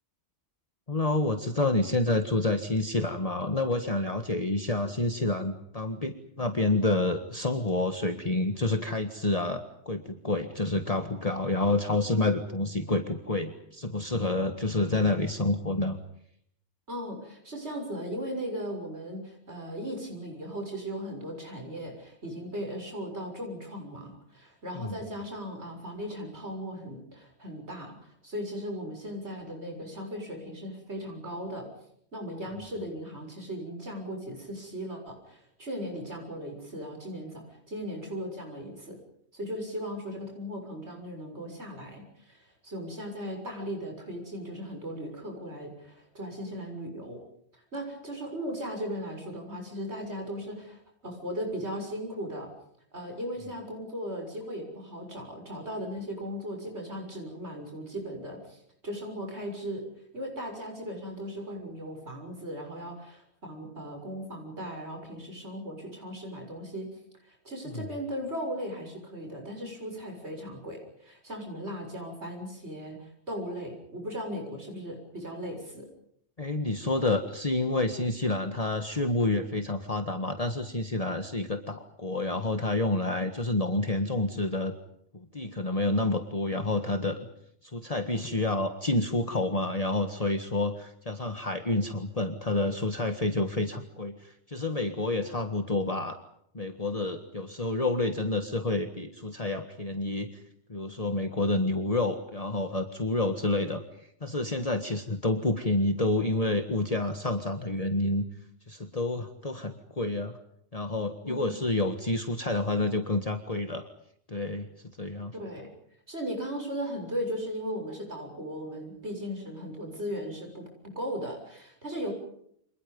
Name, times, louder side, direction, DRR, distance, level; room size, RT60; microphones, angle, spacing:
voice 1, 0.9-16.0 24.7-25.0 67.7-67.9 76.4-84.7 85.1-87.2 87.6-96.2 96.5-100.4 100.7-108.2 108.7-110.4 110.7-113.9 114.3-114.7 115.0-115.3, left 2 dB, 35° left, 6 dB, 1.8 m, -29 dB
voice 2, 16.9-31.7 32.1-39.0 39.3-47.2 47.7-52.5 52.9-59.8 60.1-75.9 111.2-111.5 115.3-115.7 116.1-120.7 121.0-122.1, equal, 75° right, 2 dB, 7.1 m, -37 dB
30.0 x 27.5 x 5.4 m, 0.70 s
omnidirectional pair, 1.1 m